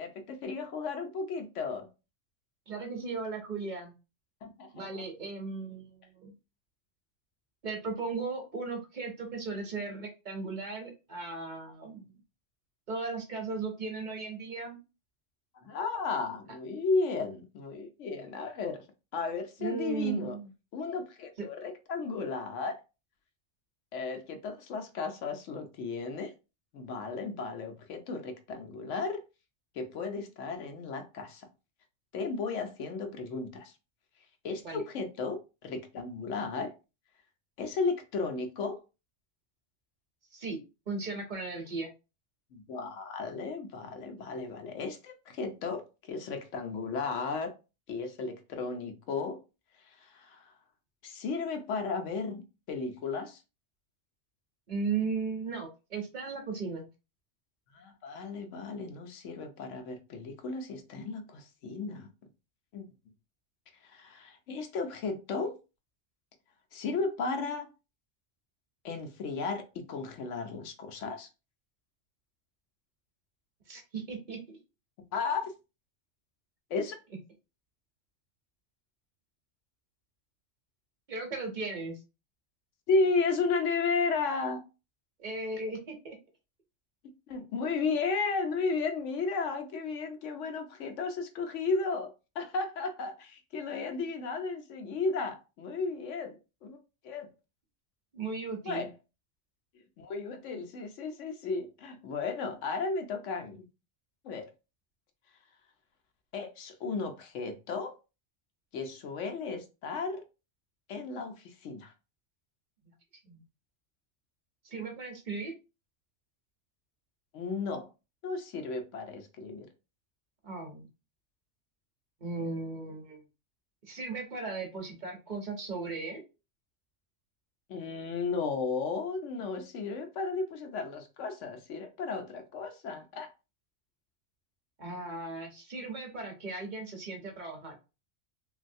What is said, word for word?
¿Te apetecería jugar un poquito? Claro que sí, hola Julia. Vale, em, te propongo un objeto que suele ser rectangular. Ah, todas las casas lo tienen hoy en día. Ah, Ah, muy bien, muy bien. A ver, a ver si adivino. mm, Un objeto se- rectangular, eh, que todas las casas lo tienen. Vale, vale, objeto rectangular que puede estar en la casa. Te voy haciendo preguntas. ¿Este vale, objeto rectangular es electrónico? sí, funciona con energía. Vale, vale, vale, vale. Este objeto, que es rectangular y es electrónico, sirve para ver películas. Mm, no, está en la cocina. Ah, vale, vale, no sirve para ver películas y está en la cocina. Mm. Este objeto sirve para enfriar y congelar las cosas. Sí. Ah, eso. Creo que lo tienes. Sí, es una nevera. Eh, Muy bien, muy bien, mira, qué bien, qué buen objeto has escogido. Que lo he adivinado enseguida. Muy bien, muy bien. muy útil. Bueno, muy útil, sí, sí, sí, sí. Bueno, ahora me toca a mí. A ver, es un objeto que suele estar en la oficina. ¿Sirve para escribir? No, no sirve para escribir. Ah, mm, ¿sirve para depositar cosas sobre él? No, no sirve para depositar las cosas, sirve para otra cosa. Ah, ¿sirve para que alguien se siente a trabajar?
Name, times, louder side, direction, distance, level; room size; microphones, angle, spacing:
voice 1, 0.0-1.9 4.4-5.0 15.6-18.8 19.1-20.3 20.7-22.8 23.9-26.3 26.7-29.2 29.7-31.5 32.1-33.7 34.4-36.7 37.6-38.8 42.5-47.5 47.9-49.4 49.8-50.5 51.0-52.4 52.7-53.4 57.7-62.1 62.7-62.9 63.8-65.6 66.7-67.7 68.8-71.3 75.1-75.5 76.7-77.0 82.9-84.6 87.3-96.8 97.0-97.3 98.6-98.9 100.0-103.7 104.2-104.5 106.3-107.9 108.7-110.2 110.9-111.9 117.3-117.9 118.2-119.7 127.7-133.3, left 4 dB, 90° left, 1.0 m, -34 dB
voice 2, 2.7-3.9 4.7-6.3 7.6-12.1 12.9-14.8 19.6-20.5 21.4-21.5 34.6-34.8 40.3-40.6 40.9-41.9 54.7-56.9 73.7-74.6 81.1-82.0 85.2-86.2 98.1-98.9 113.2-113.4 114.6-115.5 120.4-120.9 122.2-123.2 123.9-126.2 134.8-137.7, right 4 dB, 45° right, 0.8 m, -36 dB
3.1 x 2.7 x 2.6 m
omnidirectional pair, 1.2 m